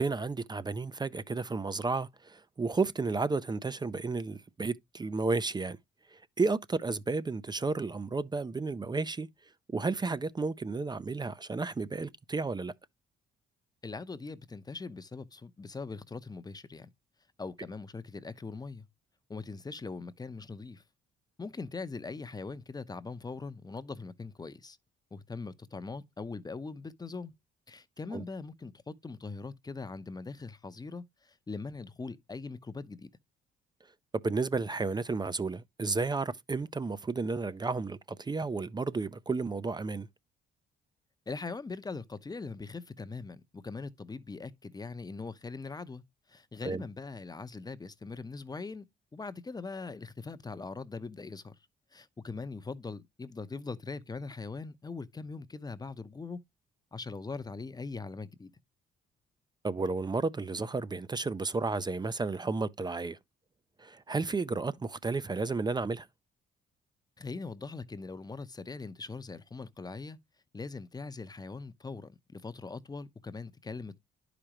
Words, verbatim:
هنا عندي تعبانين فجأة كده في المزرعة، وخُفت إن العدوى تنتشر بين ال بقية المواشي يعني. إيه أكتر أسباب انتشار الأمراض بقى ما بين المواشي، وهل في حاجات ممكن إن أنا أعملها عشان أحمي باقي القطيع والّا لأ؟ العدوى ديّة بتنتشر بسبب ص بسبب الاختلاط المباشر يعني، أو كمان مشاركة الأكل والمَيّة، وما تنساش لو المكان مش نضيف، ممكن تعزل أي حيوان كده تعبان فورًا ونضّف المكان كويس، واهتم بالتطعيمات أول بأول بانتظام، كمان بقى ممكن تحط مطهّرات كده عند مداخل الحظيرة لمنع دخول أي ميكروبات جديدة. طب بالنسبة للحيوانات المعزولة، إزاي أعرف إمتى المفروض إن أنا أرجّعهم للقطيع وبرضه يبقى كل الموضوع أمان؟ الحيوان بيرجع للقطيع لما بيخف تمامًا، وكمان الطبيب بيأكد يعني إن هو خالي من العدوى. غالبًا تمام. بقى العزل ده بيستمر من أسبوعين، وبعد كده بقى الاختفاء بتاع الأعراض ده بيبدأ يظهر. وكمان يُفضّل يفضل تفضل تراقب كمان الحيوان أول كام يوم كده بعد رجوعه، عشان لو ظهرت عليه أي علامات جديدة. طب ولو المرض اللي ظهر بينتشر بسرعة زي مثلًا الحمى القلاعية، هل في إجراءات مختلفة لازم إن أنا أعملها؟ خلّيني أوضّح لك إن لو المرض سريع الانتشار زي الحمى القلاعية، لازم تعزل الحيوان فورًا لفترة أطول، وكمان تكلم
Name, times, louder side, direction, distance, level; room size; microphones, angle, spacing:
voice 1, 0.0-5.8 6.1-9.3 9.7-12.7 28.1-28.2 34.2-40.1 46.6-46.8 59.6-63.2 63.8-66.1, right 3 dB, 20° right, 0.5 m, -32 dB
voice 2, 13.8-16.9 17.4-18.9 19.3-20.8 21.4-24.8 25.1-27.3 27.7-33.1 41.3-46.0 46.3-48.8 49.1-51.5 51.9-56.4 56.9-58.5 67.2-70.2 70.5-74.0, left 4 dB, 20° left, 0.7 m, -41 dB
11.0 x 5.1 x 2.9 m
cardioid pair, 90°, 20 cm